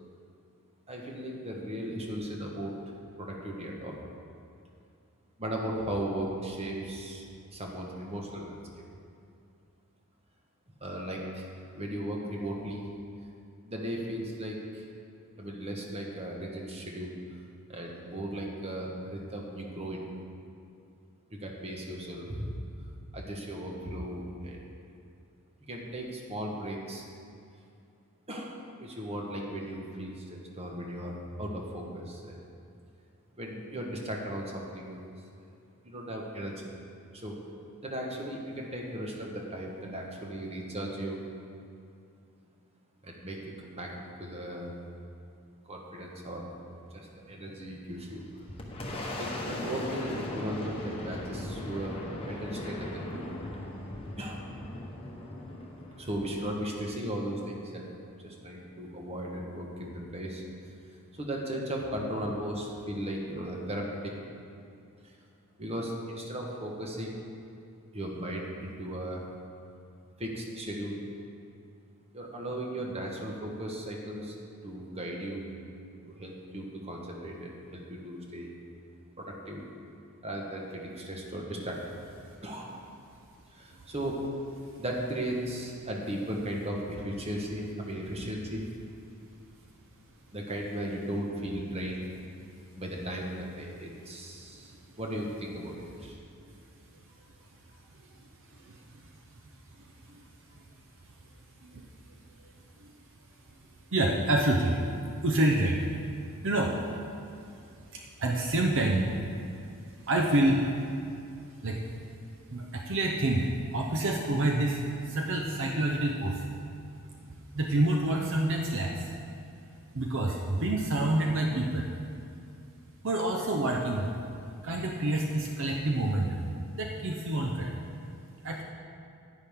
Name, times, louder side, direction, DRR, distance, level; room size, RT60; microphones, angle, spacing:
voice 1, 0.9-2.7 3.2-4.0 5.4-7.2 7.5-8.8 10.8-12.8 13.6-14.8 15.4-17.1 17.7-20.0 21.3-22.6 23.1-24.6 25.7-27.0 28.3-32.4 33.4-35.1 35.8-36.7 37.1-37.4 37.8-41.2 43.0-43.4 43.7-44.7 45.6-46.5 46.9-48.3 49.2-53.3 54.2-54.5 56.0-57.9 58.2-60.4 61.1-64.1 65.0-65.1 65.6-67.1 67.9-69.2 70.2-71.0 72.1-74.4 74.6-75.4 76.0-78.5 79.2-79.6 80.2-81.8 82.4-82.8 83.5-84.3 84.8-88.6 90.3-92.0 92.8-96.2, right 1 dB, 30° right, -1 dB, 1.3 m, -36 dB
Boom, 47.9-57.3, left 1 dB, 25° left, 1.2 m, -39 dB
voice 2, 103.9-104.8 105.2-105.9 106.4-106.8 107.9-109.3 110.1-110.7 111.6-111.8 112.5-116.5 117.5-119.1 119.9-121.9 123.0-124.1 124.6-127.7 128.4-128.6, right 1 dB, 60° right, 1 dB, 0.7 m, -28 dB
10.0 x 9.9 x 3.6 m, 2.5 s
head